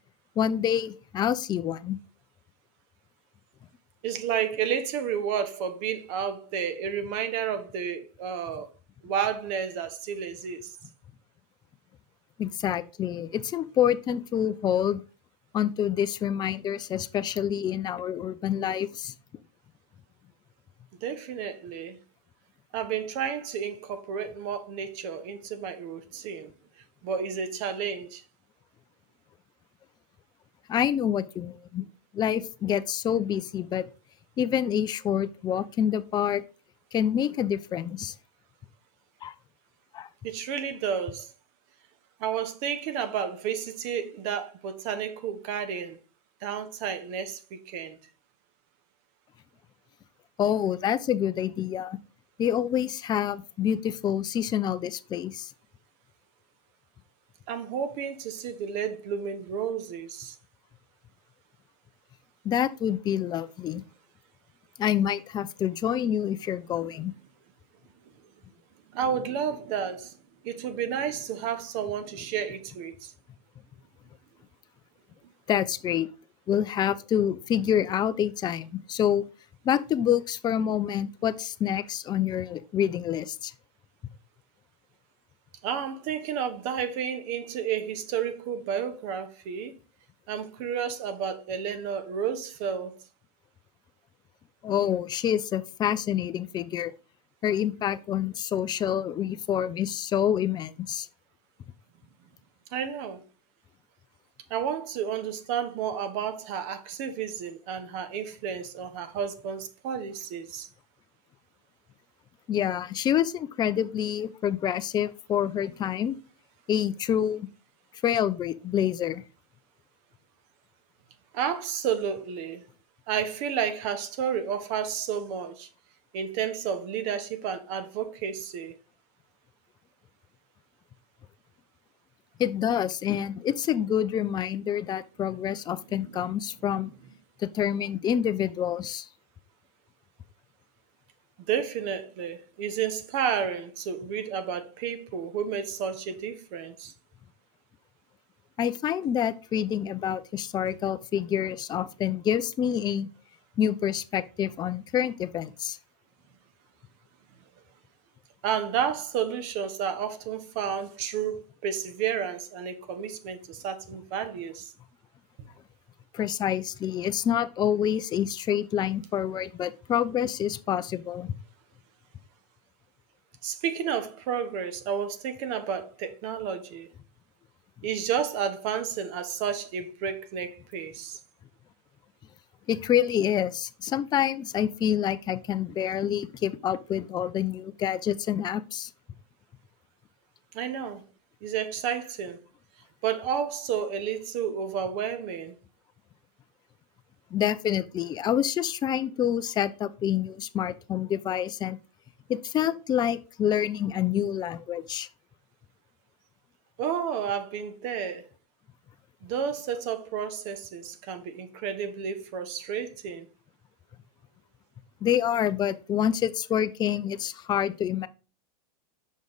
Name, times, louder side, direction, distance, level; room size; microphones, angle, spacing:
voice 1, 0.4-2.0 12.4-15.0 15.5-19.1 30.7-31.8 32.1-33.8 34.4-36.4 36.9-38.1 39.2-39.3 39.9-40.1 50.4-52.0 52.4-55.5 62.4-63.8 64.8-67.1 75.5-76.1 76.5-79.2 79.6-83.5 94.6-96.9 97.4-101.1 112.5-116.2 116.7-117.5 118.0-119.2 132.4-136.9 137.4-139.1 148.6-153.1 153.6-155.8 166.1-171.3 182.7-188.9 197.3-201.8 202.3-205.1 215.0-218.1, left 10 dB, 20° left, 0.4 m, -27 dB
voice 2, 4.0-8.7 9.0-10.7 21.0-22.0 22.7-26.5 27.0-28.2 40.2-41.3 42.2-46.0 46.4-48.0 57.5-60.3 68.9-70.2 70.4-73.1 85.6-89.7 90.3-93.0 102.7-103.2 104.5-110.7 121.3-122.6 123.1-125.7 126.1-128.8 136.0-136.2 141.5-146.9 158.4-164.7 173.4-176.9 177.8-181.2 190.5-191.0 191.4-192.4 193.0-195.6 206.8-208.3 209.2-213.3, right 8 dB, 50° right, 1.0 m, -31 dB
6.2 x 5.2 x 3.9 m
hypercardioid pair, 120°, 21 cm